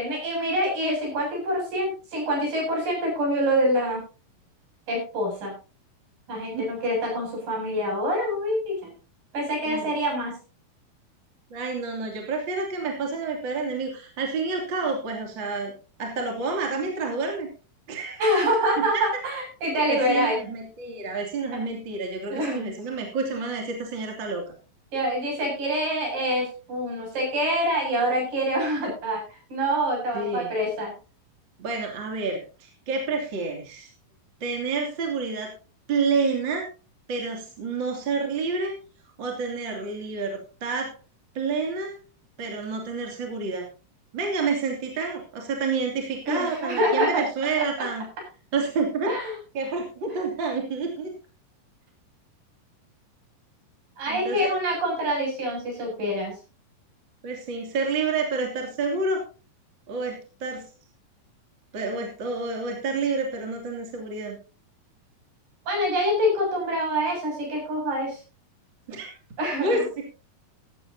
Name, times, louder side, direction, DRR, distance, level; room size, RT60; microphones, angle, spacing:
voice 1, 0.0-4.0 4.9-5.5 6.3-8.9 9.3-10.4 18.2-20.4 21.5-21.6 22.3-22.6 24.9-30.9 46.3-47.2 49.1-49.4 54.0-56.3 65.7-68.2 69.4-69.8, equal, 65° right, 0 dB, 9.2 m, -26 dB
voice 2, 11.5-15.7 16.0-17.5 17.9-18.2 18.9-19.0 19.9-24.4 30.1-30.5 31.6-33.9 34.4-35.5 35.9-36.6 37.1-38.7 39.2-40.9 41.3-41.9 42.4-43.7 44.1-48.0 48.5-49.1 49.5-51.1 54.1-54.5 57.2-59.2 59.9-60.6 61.7-64.4 68.9-69.1 69.6-70.0, right 4 dB, 35° right, 1 dB, 3.2 m, -29 dB
15.5 x 15.5 x 2.8 m, 0.35 s
omnidirectional pair, 4.3 m